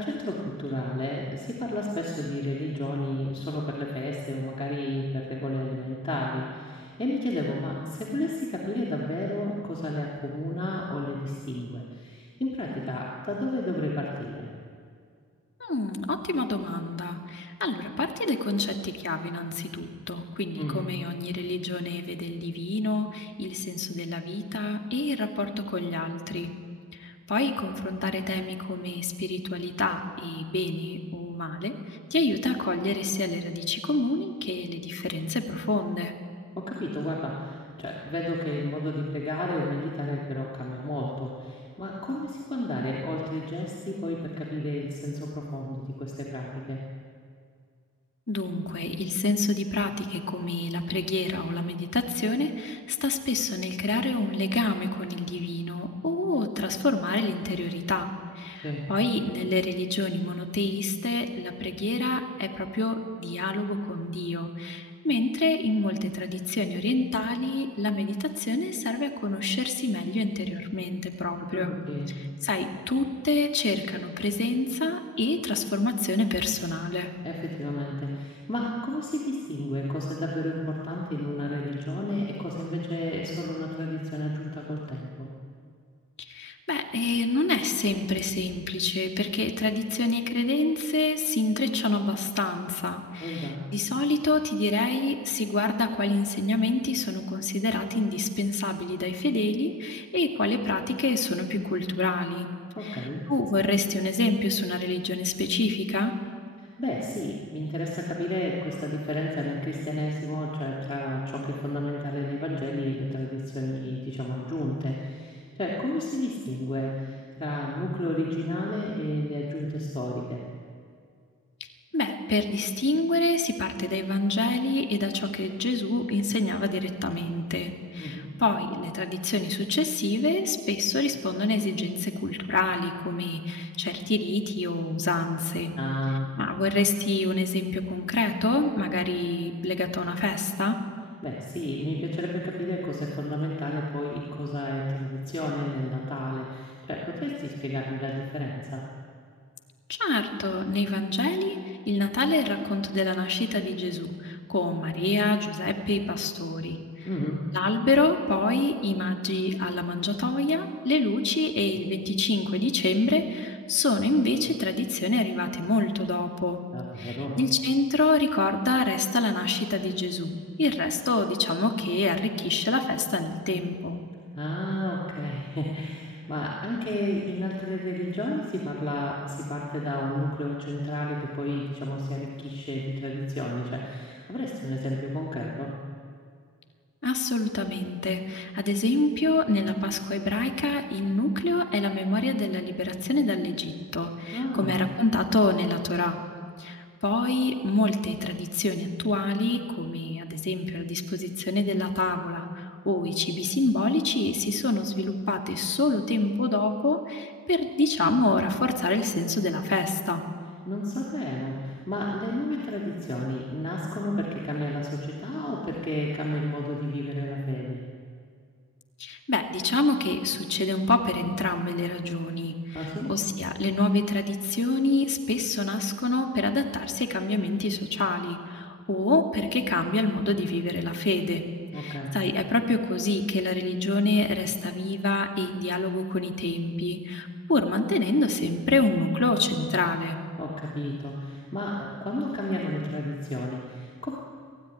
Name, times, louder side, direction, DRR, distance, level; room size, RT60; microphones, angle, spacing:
voice 1, 0.0-14.5 20.6-20.8 36.6-46.8 58.6-58.8 71.4-72.1 77.2-85.3 93.2-93.6 102.7-103.2 106.6-120.4 128.0-128.3 135.8-136.3 141.2-148.9 157.0-157.4 166.7-167.4 174.3-185.7 194.3-194.7 210.6-217.8 222.7-223.1 231.7-232.1 240.4-244.1, left 1 dB, 25° left, -3 dB, 2.9 m, -31 dB
voice 2, 15.6-26.5 27.0-31.7 32.1-36.1 48.3-58.1 58.4-71.7 72.4-77.1 86.3-102.5 102.8-103.0 103.3-106.1 121.9-135.7 136.4-140.8 150.0-151.6 151.9-156.8 157.5-166.6 167.0-174.0 187.0-196.2 196.6-210.2 219.0-222.8 223.1-231.4 231.7-240.2, left 3 dB, 55° left, 4 dB, 2.3 m, -27 dB
29.5 x 17.0 x 9.7 m, 2.1 s
head